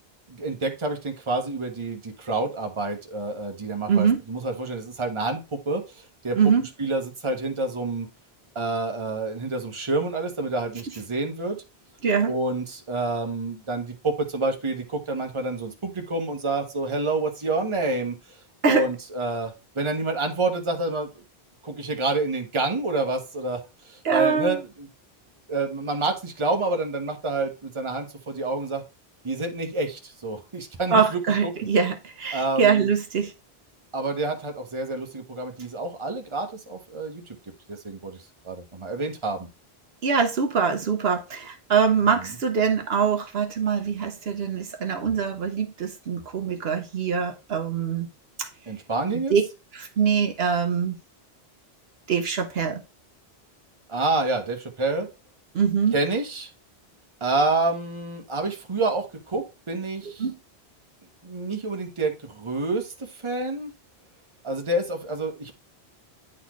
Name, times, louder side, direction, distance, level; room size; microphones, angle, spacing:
voice 1, 0.3-5.8 6.2-8.1 8.5-11.6 12.3-18.1 18.7-21.1 21.6-23.6 23.9-24.9 25.5-28.8 29.2-31.2 32.3-32.9 33.9-37.2 37.7-39.5 42.0-42.2 48.7-49.3 53.9-55.1 55.9-56.5 57.2-60.2 61.2-63.7 64.4-65.5, right 2 dB, 30° right, 1.1 m, -28 dB
voice 2, 3.9-4.2 6.4-6.6 12.0-12.3 18.6-18.9 24.0-24.6 30.9-33.3 40.0-48.1 48.4-48.5 49.3-49.4 49.7-51.0 52.1-52.8 55.5-56.0 60.2-60.3, right 6 dB, 75° right, 1.1 m, -23 dB
9.8 x 4.1 x 3.1 m
omnidirectional pair, 1.1 m